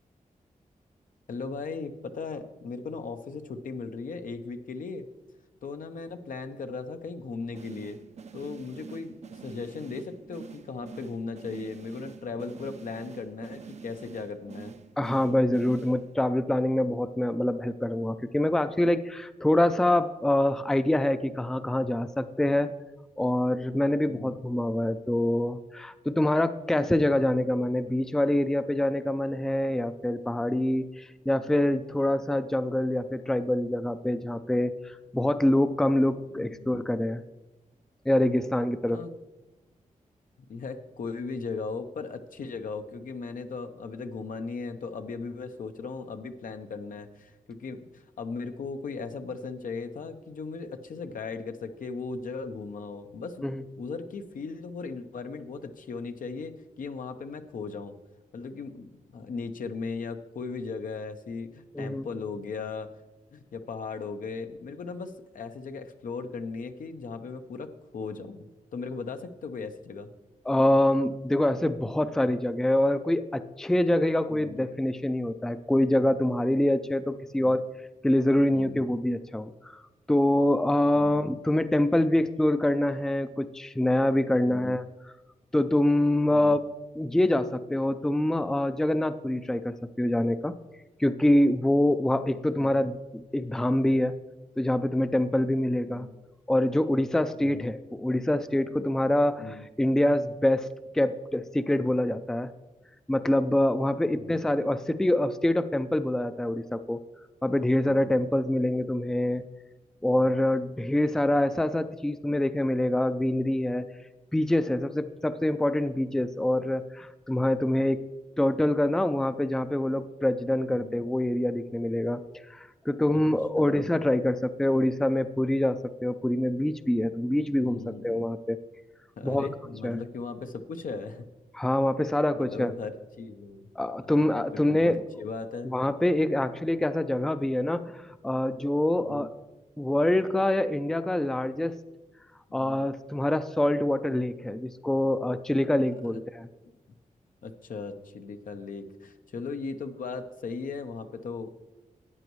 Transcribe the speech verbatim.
Hello भाई, पता है मेरे को ना ऑफिस से छुट्टी मिल रही है एक वीक के लिए। तो ना मैं ना प्लान कर रहा था कहीं घूमने के लिए। तो मुझे कोई सजेशन दे सकते हो कि कहाँ पे घूमना चाहिए? मेरे को ना ट्रैवल पूरा प्लान करना है कि कैसे क्या करना है। हाँ भाई ज़रूर, तो मैं ट्रैवल प्लानिंग में बहुत मैं मतलब हेल्प करूँगा, क्योंकि मेरे को एक्चुअली लाइक थोड़ा सा आइडिया है कि कहाँ कहाँ जा सकते हैं। और मैंने भी बहुत घूमा हुआ है। तो तो तुम्हारा कैसे जगह जाने का मन है? बीच वाले एरिया पे जाने का मन है, या फिर पहाड़ी, या फिर थोड़ा सा जंगल, या फिर ट्राइबल जगह पे जहाँ पे बहुत लोग कम लोग एक्सप्लोर कर रहे हैं, या रेगिस्तान की तरफ? हाँ, यह कोई भी जगह हो पर अच्छी जगह हो, क्योंकि मैंने तो अभी तक घूमा नहीं है। तो अभी अभी मैं सोच रहा हूँ अभी प्लान करना है। क्योंकि अब मेरे को कोई ऐसा पर्सन चाहिए था कि जो मुझे अच्छे से गाइड कर सके, वो उस जगह घूमा हो बस। हम्म। उधर की फील्ड और इन्वायरमेंट बहुत अच्छी होनी चाहिए कि वहाँ पे मैं खो जाऊँ। मतलब कि नेचर में या कोई भी जगह ऐसी, हम्म। टेम्पल हो गया या पहाड़ हो गए, मेरे को ना बस ऐसी जगह एक्सप्लोर करनी है कि जहाँ पे मैं पूरा खो जाऊँ। तो मेरे को बता सकते हो कोई ऐसी जगह? अम, देखो, ऐसे बहुत सारी जगह है, और कोई अच्छे जगह का कोई डेफिनेशन नहीं होता है। कोई जगह तुम्हारे लिए अच्छा है तो किसी और के लिए ज़रूरी नहीं हो कि वो भी अच्छा हो। तो अम, तुम्हें टेम्पल भी एक्सप्लोर करना है, कुछ नया भी करना है, तो तुम हाँ। अ, ये जा सकते हो। तुम अ, जगन्नाथपुरी ट्राई कर सकते हो जाने का, क्योंकि वो वहाँ एक तो तुम्हारा एक धाम भी है, तो जहाँ पे तुम्हें टेम्पल भी मिलेगा। और जो उड़ीसा स्टेट है, वो उड़ीसा स्टेट को तुम्हारा हम्म। इंडियाज बेस्ट केप्ट सीक्रेट बोला जाता है। मतलब अ, वहाँ पे इतने सारे, और सिटी स्टेट ऑफ टेम्पल बोला जाता है उड़ीसा को। वहाँ पे ढेर सारा टेम्पल्स मिलेंगे तुम्हें, और ढेर सारा ऐसा ऐसा चीज़ तुम्हें देखने मिलेगा। ग्रीनरी है, बीचेस है, सबसे सबसे इम्पोर्टेंट बीचेस। और तुम्हारे तुम्हें एक टर्टल का ना वहाँ पे जहाँ पे वो लोग प्रजनन करते हैं, वो एरिया देखने मिलेगा। तो तुम अच्छा। उड़ीसा ट्राई कर सकते हो। उड़ीसा में पुरी जा सकते हो, पुरी में बीच भी है, तुम बीच भी घूम सकते हो हम्म। वहाँ पे। अरे, बहुत कुछ है। मतलब कि वहाँ पे सब कुछ है? हाँ, वहाँ पे सारा कुछ है। मतलब हर चीज है। अ, तुम अ, फिर तो तुमने बहुत अच्छी बात है। वहाँ पे एक एक्चुअली एक ऐसा जगह भी है ना, अ, जो हम्म। वर्ल्ड का या इंडिया का लार्जेस्ट तुम्हारा सॉल्ट वाटर लेक है, जिसको अ, चिलिका लेक बोलते हैं। अच्छा, चिली का लेक। चलो, ये तो बात सही है। वहाँ पे तो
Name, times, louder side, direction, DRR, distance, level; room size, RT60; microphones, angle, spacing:
voice 1, 1.3-5.1 5.6-8.0 8.3-14.7 24.1-24.3 36.3-36.7 38.9-39.1 40.5-57.9 58.3-62.9 63.3-68.5 68.7-70.1 74.3-74.6 77.4-77.6 78.5-78.8 80.9-81.2 84.4-84.7 86.3-86.6 95.9-96.2 97.4-97.7 99.4-99.6 104.1-104.4 120.7-120.9 123.6-123.9 127.3-128.1 129.2-131.2 132.3-133.7 134.0-134.2 134.5-134.9 135.2-135.7 139.0-139.3 142.5-142.8 146.0-146.2 147.4-151.7, left 4 dB, 75° left, 7 dB, 0.8 m, -37 dB
sound 1, 7.5-16.3, right 6 dB, 55° right, 0.6 m, -46 dB
voice 2, 15.0-22.7 23.2-37.2 38.1-39.0 53.4-53.6 61.7-62.1 70.5-77.6 78.0-79.8 80.1-84.8 85.5-86.6 87.0-90.5 91.0-94.1 94.6-96.1 96.5-100.7 100.9-102.5 103.1-107.0 107.4-109.4 110.0-113.9 114.3-118.0 118.4-122.2 122.5-128.6 129.2-129.5 129.8-130.0 131.5-132.7 133.8-135.0 135.6-139.3 139.8-141.8 142.5-146.2, left 1 dB, 5° left, 11 dB, 0.4 m, -25 dB
13.5 x 9.3 x 3.1 m, 1.1 s
wide cardioid pair, 95°, 14 cm